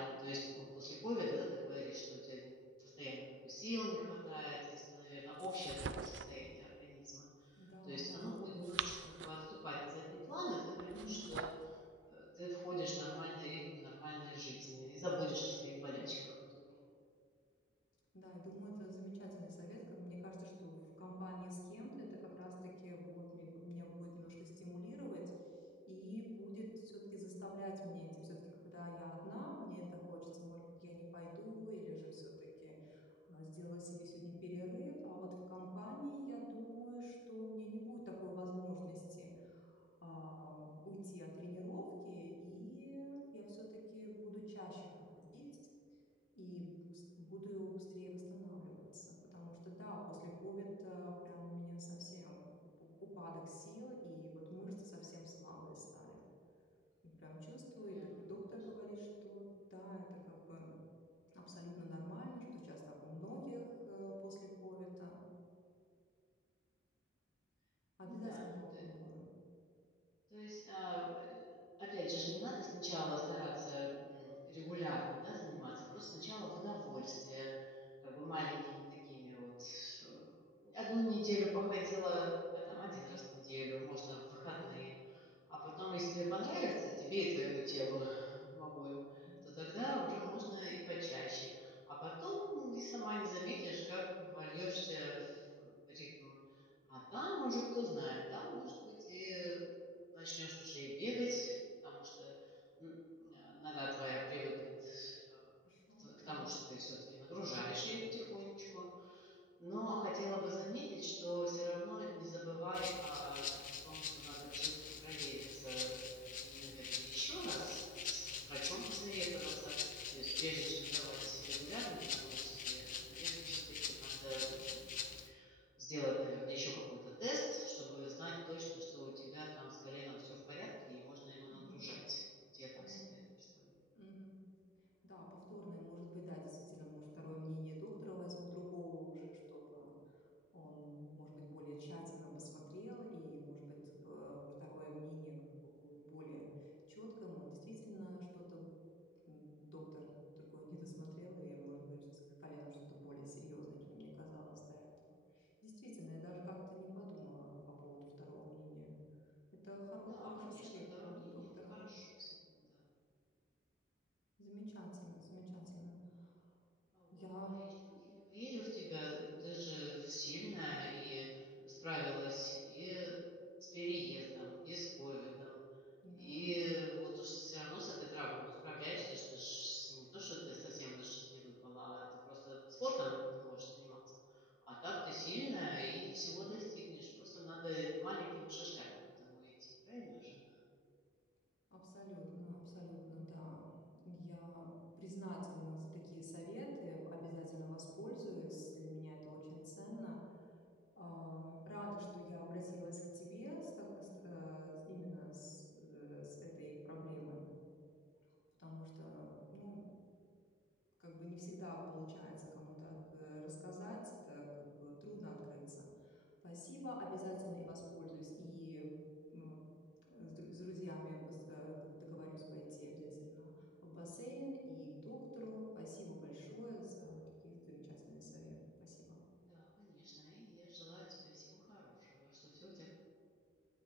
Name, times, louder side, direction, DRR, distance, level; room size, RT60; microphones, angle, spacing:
voice 1, 0.0-2.5 2.8-11.8 12.1-16.6 57.9-58.1 68.0-68.4 68.7-68.8 70.3-80.3 80.6-99.7 100.1-101.6 101.8-105.4 106.0-132.2 132.5-133.7 160.1-162.3 162.7-162.8 166.9-167.2 167.5-167.7 168.1-173.2 173.7-175.6 176.1-184.0 184.3-190.4 229.4-232.9, equal, 25° left, -11 dB, 2.5 m, -45 dB
sound 1, 5.4-6.4 8.4-9.5 10.8-11.7, right 7 dB, 75° right, 0.4 m, -45 dB
voice 2, 7.6-8.4 10.9-11.3 16.7-16.8 18.1-22.1 22.3-25.2 25.9-28.4 28.7-32.2 32.6-33.0 33.3-43.7 43.9-44.9 45.2-45.5 46.3-52.5 53.2-56.1 57.2-60.7 61.3-65.2 68.0-69.2 82.7-83.1 84.4-84.7 89.3-89.4 105.6-106.4 131.5-131.8 132.8-133.1 133.9-134.3 135.0-139.9 140.5-146.5 146.9-148.6 149.3-150.1 150.4-152.0 152.4-154.9 155.6-158.9 159.6-161.8 164.4-165.9 166.2-166.3 167.1-167.6 176.0-176.6 191.7-193.7 194.0-194.7 195.0-200.2 200.9-207.5 208.6-209.8 211.0-215.9 216.1-218.9 219.3-219.6 220.1-223.5 223.8-227.2 227.4-229.2, equal, 80° left, -4 dB, 3.0 m, -50 dB
Rattle (instrument), 112.7-125.3, left 6 dB, 45° left, 0.7 m, -45 dB
15.0 x 9.7 x 3.2 m, 2.3 s
head